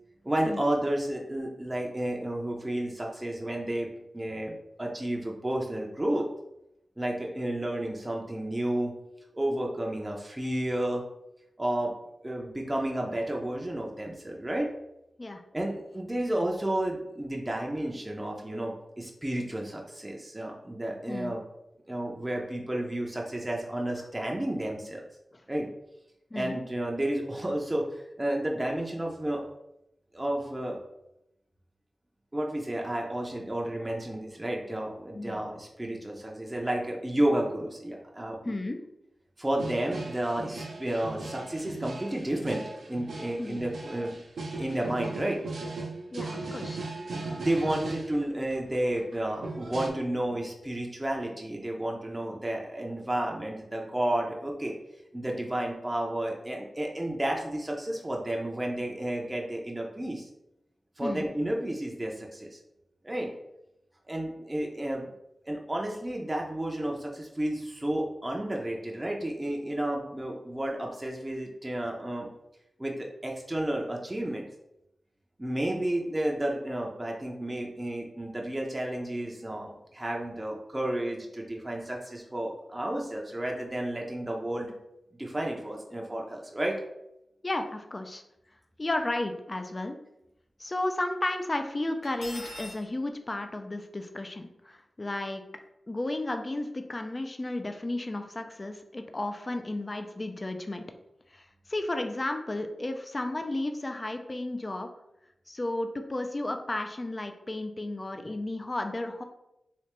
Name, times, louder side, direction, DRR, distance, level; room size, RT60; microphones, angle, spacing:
voice 1, 0.2-3.9 4.1-6.3 7.0-8.9 9.3-11.0 11.6-11.9 12.2-14.7 15.5-21.4 21.9-25.0 25.5-25.7 26.3-29.4 30.1-30.8 32.3-38.6 39.4-42.6 42.9-44.2 44.6-45.4 47.1-54.7 55.1-60.3 61.0-62.6 63.0-63.3 64.1-65.1 65.5-72.3 72.8-74.5 75.4-84.7 85.2-86.8, right 1 dB, 20° right, -1 dB, 0.5 m, -31 dB
voice 2, 38.4-38.8 43.4-43.6 46.1-46.8 61.0-61.3 87.4-88.2 88.8-90.0 90.6-95.4 95.9-100.8 101.3-104.9 105.5-109.2, left 2 dB, 35° left, 6 dB, 0.4 m, -33 dB
sound 1, 39.6-48.1 48.5-49.9, right 3 dB, 85° right, 0.6 m, -37 dB
Cutlery silverware, 92.0-92.8, left 1 dB, 80° left, 1.0 m, -41 dB
3.2 x 2.8 x 3.0 m, 0.86 s
cardioid pair, 55°, 0 cm